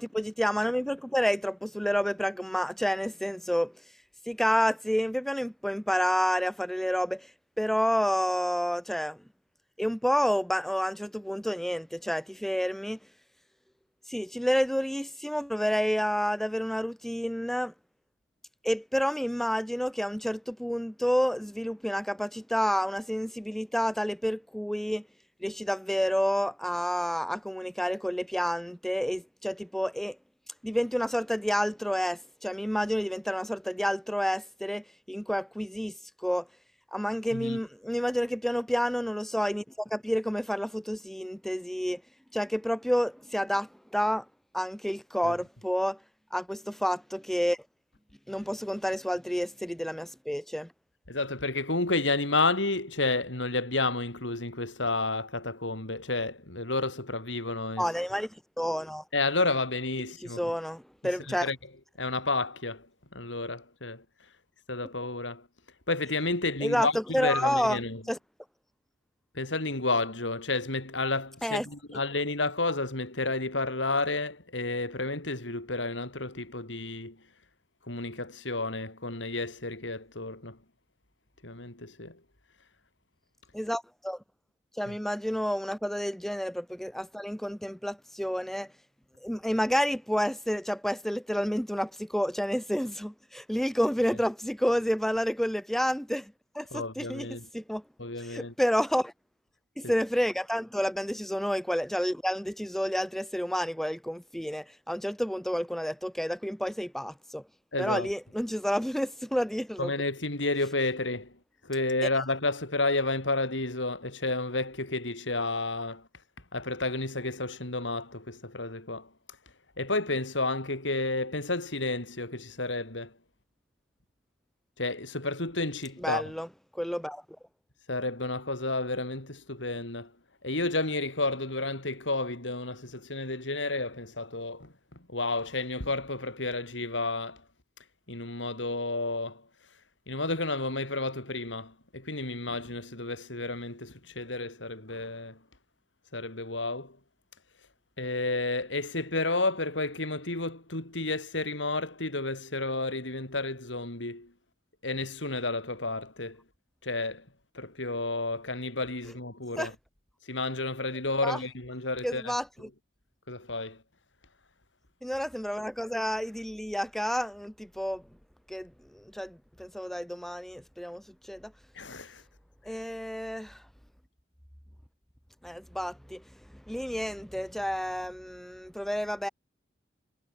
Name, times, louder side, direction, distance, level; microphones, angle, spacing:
voice 1, 0.0-3.7 4.3-7.3 7.6-9.2 9.8-13.0 14.1-17.7 18.6-25.0 25.4-30.2 30.6-35.9 36.2-36.5 36.9-42.0 42.3-44.3 44.5-46.0 46.3-47.6 48.3-50.7 57.8-59.0 60.2-61.4 66.6-67.8 68.1-68.2 71.4-71.7 83.5-84.2 84.8-88.7 89.2-97.3 97.5-97.8 98.2-99.1 99.8-107.4 107.8-109.9 112.0-112.1 126.0-126.5 126.7-127.2 159.6-159.7 161.2-161.4 162.0-162.7 165.0-168.0 168.5-171.5 172.6-173.6 175.4-176.2 176.7-179.3, equal, ahead, 0.6 m, -29 dB
voice 2, 51.1-57.9 59.1-60.4 61.3-61.6 62.0-62.9 63.1-64.0 64.7-65.5 65.9-68.0 69.3-77.2 77.9-80.6 81.4-82.2 84.9-85.0 96.7-97.5 98.0-98.5 99.8-99.9 107.7-108.1 109.8-116.1 116.5-119.1 119.8-123.1 124.8-126.2 127.9-130.1 130.4-134.7 135.1-137.4 138.1-139.4 140.1-145.4 146.1-147.0 148.0-154.3 154.8-156.4 156.8-157.2 157.5-159.7 160.3-162.3 163.3-163.8 171.7-172.2, left 2 dB, 85° left, 4.3 m, -31 dB
head